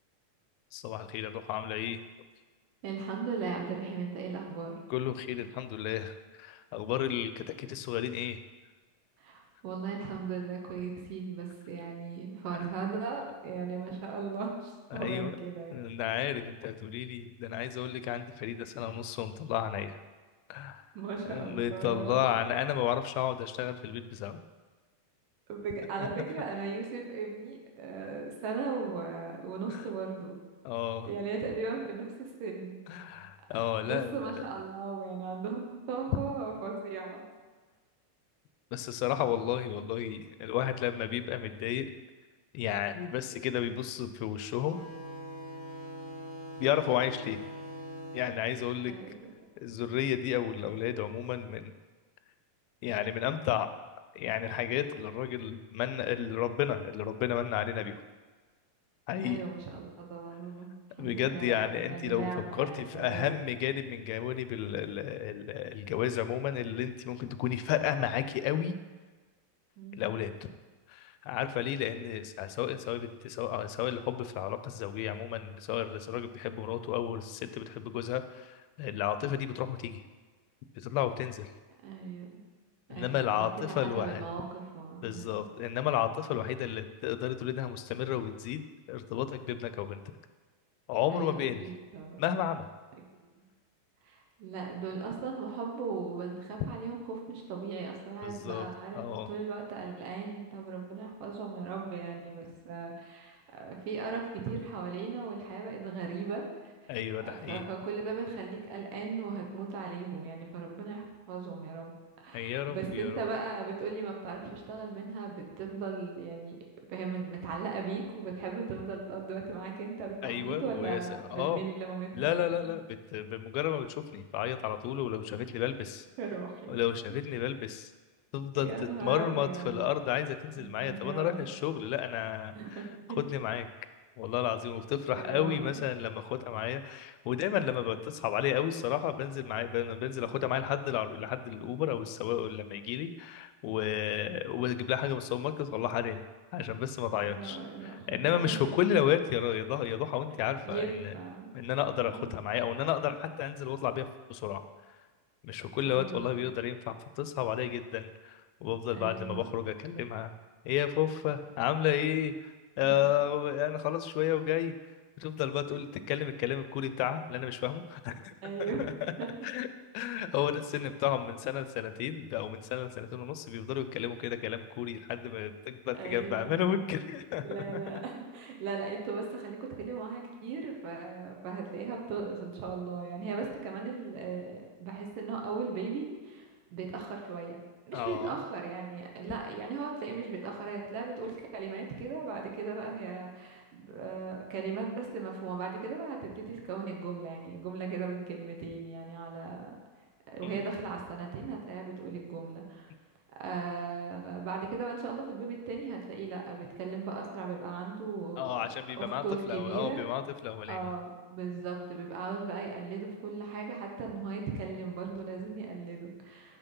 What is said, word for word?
صباح الخير يا ضحى، عاملة إيه؟ الحمد لله يا عبد الرحيم، انت ايه الاخبار؟ كله بخير الحمد لله. أخبار الكتاكيت الصغيرين إيه؟ والله الحمد لله كويسين، بس يعني فرهدة يعني ما شاء الله مش طبيعي أيوه. كده يعني. أنا عارف أنت هتقولي لي ده، أنا عايز أقول لك عندي فريدة سنة ونص ومطلعة عينيا. ما شاء الله. مطلعة أنا أنا ما بعرفش أقعد أشتغل في البيت بسبب. بج... على فكرة انا يوسف ابني آه، سنة و... ونص برضه. آه. يعني هي تقريبا في نفس السن. آه لا. بص ما شاء الله يعني عندهم طاقة فظيعة. بس الصراحة والله والله الواحد لما بيبقى متضايق، يعني بس كده بيبص في وشهم بيعرف هو عايش ليه. يعني عايز أقول لك ايوه. الذرية دي أو الأولاد عموما من، يعني من امتع يعني الحاجات اللي الراجل من اللي ربنا اللي ربنا من علينا بيهم ايوه ما حقيقي. شاء الله طبعا، هما بجد حاجة يعني انت لو إبداع فكرتي في تحفة. اهم جانب من جوانب ال- ال- ال- الجواز عموما اللي انت ممكن تكوني فارقه معاكي قوي، الاولاد. عارفه ليه؟ لان سواء سواء بت- سواء سواء الحب في العلاقه الزوجيه عموما، سواء الراجل بيحب مراته او الست بتحب جوزها، العاطفه دي بتروح وتيجي، بتطلع وبتنزل. ايوه انما ايوه، وبتبقى العاطفه حسب الوحيده، المواقف و... بالظبط، انما العاطفه الوحيده اللي تقدري تقولي انها مستمره وبتزيد ارتباطك بابنك او بنتك، عمره ما ايوه بيقل اكيد طبعا. مهما عمل. لا دول اصلا بحب وبنخاف عليهم خوف مش طبيعي، اصلا الواحد بقى بالظبط عارف طول اه. الوقت قلقان، طب ربنا يحفظهم يا رب يعني. بس آه، في قرف كتير حوالينا والحياة بقت غريبة. ايوه ده ف- حقيقي. فكل ده بيخليك قلقان وهتموت عليهم يعني، فربنا يحفظهم يا رب. يا رب بس يا انت رب. بقى بتقولي ما بتعرفش تشتغل منها، بتفضل يعني هي من- متعلقة بيك وبتحب تفضل تقضي وقت معاك انت بالتحديد، ايوه ويا س... ولا بتميل اه. لا لمامتها؟ لا لا لا بت... بمجرد ما بتشوفني بعيط على طول، ولو شافتني بلبس، روحي. ولو شافتني بلبس تفضل يا نهار تتمرمط في ابيض. الارض عايزه تنزل معايا. طب انا رايح بجد. الشغل، لا انا خدني معاك والله العظيم. وبتفرح يا قوي روحي. مثلا لما اخدها معايا. ودايما لما بتصعب عليا قوي الصراحه بنزل معايا، بنزل اخدها معايا لحد الع- لحد الاوبر او السواق لما يجي لي، و... واجيب لها حاجه من السوبر ماركت واطلعها تاني عشان بس ما تعيطش. لا لا انما مش في كل الاوقات يا را- يا ضحى يا ضحى، وانت عارفه ان ينفع. ان انا اقدر اخدها معايا، او ان انا اقدر حتى انزل واطلع بيها بسرعه. مش في كل الوقت والله ايوه بيقدر ينفع، فبتصعب عليا جدا. وبفضل بعد ما ايوه. بخرج اكلمها، ايه يا فوفا عامله ايه؟ آه انا خلاص شويه وجاي. بتفضل بقى تقول تتكلم الكلام الكوري بتاعها اللي انا مش فاهمه. ايوه. هو ده السن بتاعهم من سنه لسنتين او من سنه لسنتين ونص، بيفضلوا يتكلموا كده كلام كوري لحد ما تكبر تجمع ايوه. منهم ممكن. لا لا لا لا، انتوا بس خليكوا تتكلموا معاها كتير ف... فهتلاقيها بتلقط ان شاء الله يعني. هي بس كمان ال... آه، بحس ان هو اول بيبي بيتأخر شوية، مش اه. بيتأخر يعني، لا يعني هو تلاقيه مش بيتأخر، هي تلاقيها بتقول كلمات كده، بعد كده بقى هي آه، كلمات بس مفهومة، بعد كده بقى هتبتدي تكون الجملة، يعني جملة كده من كلمتين يعني، على وهي داخلة على السنتين هتلاقيها بتقول الجملة. آه بعد كده بقى ان شاء الله في البيبي التاني هتلاقيه لا بيتكلم بقى اسرع، بيبقى عنده اه عشان بيبقى معاه اخته طفل، او اه بيبقى الكبيرة. معاه طفل اولاني. اه بالظبط، بيبقى عاوز بقى يقلده في كل حاجة، حتى ان هو يتكلم برضه لازم يقلده.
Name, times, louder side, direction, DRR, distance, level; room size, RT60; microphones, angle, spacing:
voice 1, 0.7-2.0 4.9-8.4 14.9-15.3 15.7-20.0 20.5-20.9 21.3-24.4 26.0-26.1 29.7-29.9 30.7-31.1 32.9-34.4 38.7-41.9 42.5-44.8 46.6-47.4 48.1-48.9 49.6-51.7 52.8-53.7 54.1-58.0 59.1-59.4 61.0-62.3 62.5-68.8 70.0-70.5 70.9-80.0 80.8-81.5 82.9-84.3 85.0-90.0 90.9-91.6 92.2-92.7 98.2-98.7 99.0-99.3 106.9-107.7 112.3-113.2 120.2-121.6 122.1-126.1 126.7-127.9 128.3-132.8 133.2-133.7 134.2-146.2 146.5-151.1 151.5-154.6 155.4-160.3 160.7-164.8 165.2-168.3 168.6-168.9 169.4-169.7 169.9-177.8 187.9-188.3 200.4-200.6 208.4-210.8, left 11 dB, 90° left, 11 dB, 2.4 m, -32 dB
voice 2, 2.8-4.8 9.2-15.7 20.9-22.2 25.5-30.4 31.1-32.8 33.8-37.2 48.9-49.1 59.2-60.7 61.0-63.4 69.8-70.2 81.8-82.4 82.9-85.4 91.1-92.3 93.4-93.5 94.0-106.9 107.2-111.9 112.2-116.6 116.9-122.7 126.2-126.8 128.6-129.9 130.6-131.5 132.6-133.2 135.1-135.7 147.3-148.6 150.7-151.5 152.0-152.3 155.8-156.5 158.9-159.6 168.4-169.3 175.9-176.6 177.4-187.6 187.9-199.7 200.3-202.9 203.4-208.6 209.0-210.0 210.7-216.6, right 5 dB, 70° right, 1 dB, 2.4 m, -38 dB
sound 1, 44.6-49.8, equal, 55° right, 0.5 m, -43 dB
8.4 x 5.7 x 5.4 m, 1.3 s
omnidirectional pair, 4.2 m